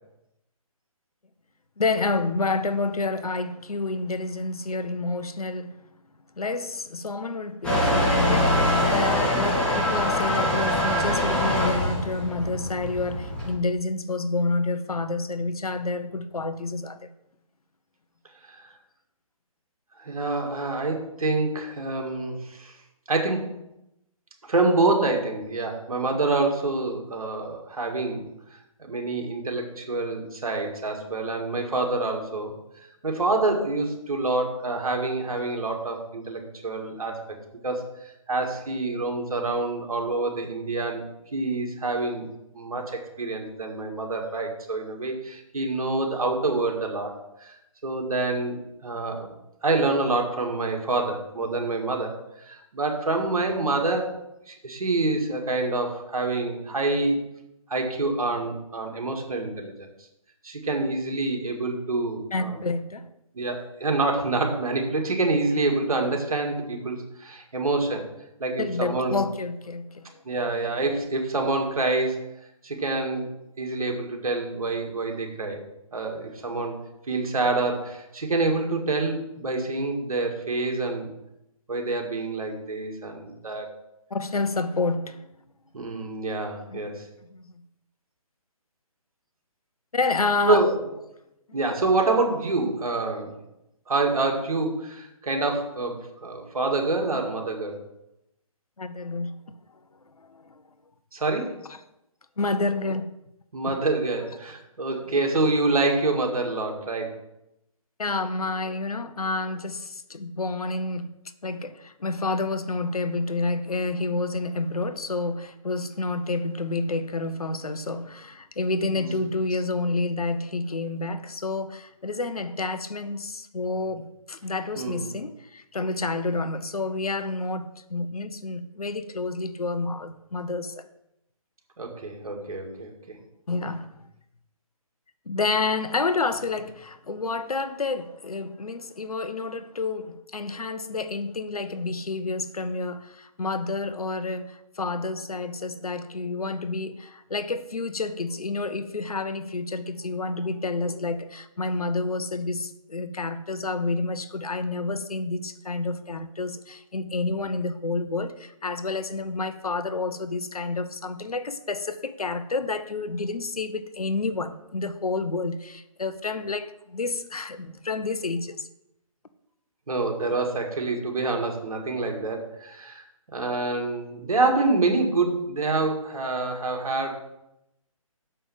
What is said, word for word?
Then, uh, what about your I Q, intelligence, your emotional? Like someone will be that like people are saying that your features will be born out your mother's side, your intelligence was born out your father's side. Which are their good qualities? Are there? Yeah, uh, I think um, I think from both. I think yeah, my mother also uh, having many intellectual sides as well, and my father also. My father used to lot uh, having having a lot of intellectual aspects because as he roams around all over the India, and he is having much experience than my mother, right? So in a way, he know the outer world a lot. So then uh, I learn a lot from my father more than my mother. But from my mother, sh- she is a kind of having high IQ on on emotional intelligence. She can easily able to um, Manipulator. yeah, yeah, not not manipulate. She can easily able to understand the people's emotion. Like if Like depth. someone, Okay, okay, okay. yeah, yeah, if if someone cries, she can easily able to tell why why they cry. Uh, if someone feels sad, or she can able to tell by seeing their face and why they are being like this and that. Emotional support. Mm, yeah, yes. Mhm. Then, So uh, yeah, so what about you? Uh, are are you kind of uh, uh, father girl or mother girl? mother girl. Sorry, Mother girl. mother girl. Okay, so you like your mother a lot, right? Yeah, my, you know, I'm just born in, like, my father was not able to, like, uh, he was in abroad, so he was not able to be take care of ourselves. So, uh, within the two, two years only that he came back. So, there is an attachment, so that was Mm. missing from the childhood onwards. So, we are not, means, very closely to our mo- mothers. Okay, okay, okay, okay. Yeah. Then I want to ask you, like, what are the uh, means you know, in order to enhance the anything like behaviors from your mother or uh, father's side, says that you, you want to be like a future kids. You know, if you have any future kids, you want to be tell us like my mother was uh, this uh, characters are very much good. I never seen these kind of characters in anyone in the whole world, as well as in my father also this kind of something like a specific character that you didn't see with anyone in the whole world uh, from like this from these ages. No, there was actually, to be honest, nothing like that. And there have been many good. They have uh, have had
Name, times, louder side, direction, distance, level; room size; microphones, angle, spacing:
voice 1, 1.8-5.8 6.4-17.1 62.3-63.1 68.6-70.2 84.1-85.3 86.7-86.8 87.3-87.6 89.9-90.7 91.5-91.6 98.8-99.4 100.2-100.6 102.4-103.1 103.7-103.8 105.0-105.1 108.0-111.1 111.4-130.9 133.5-133.9 135.3-168.7, left 3 dB, 90° left, 0.8 m, -29 dB
Motor vehicle (road) / Engine starting / Accelerating revving vroom, 7.6-13.5, left 1 dB, 5° left, 1.7 m, -23 dB
voice 2, 20.0-22.7 23.1-23.6 24.5-28.3 28.8-32.5 33.0-37.4 37.6-37.9 38.3-42.3 42.5-47.1 47.4-47.6 47.8-49.3 49.6-52.2 52.5-54.1 54.5-57.2 57.7-59.9 60.4-62.6 63.3-68.0 68.4-69.2 70.3-72.3 72.6-73.3 73.6-75.6 75.9-76.8 77.1-81.1 81.7-83.7 85.7-87.0 90.5-90.8 91.5-93.4 93.9-97.8 101.1-101.6 103.5-107.1 118.9-119.2 124.8-125.2 131.8-133.2 169.9-173.0 173.3-177.1, right 3 dB, 75° right, 2.1 m, -27 dB
6.9 x 5.5 x 7.1 m
figure-of-eight pair, 150°, 18 cm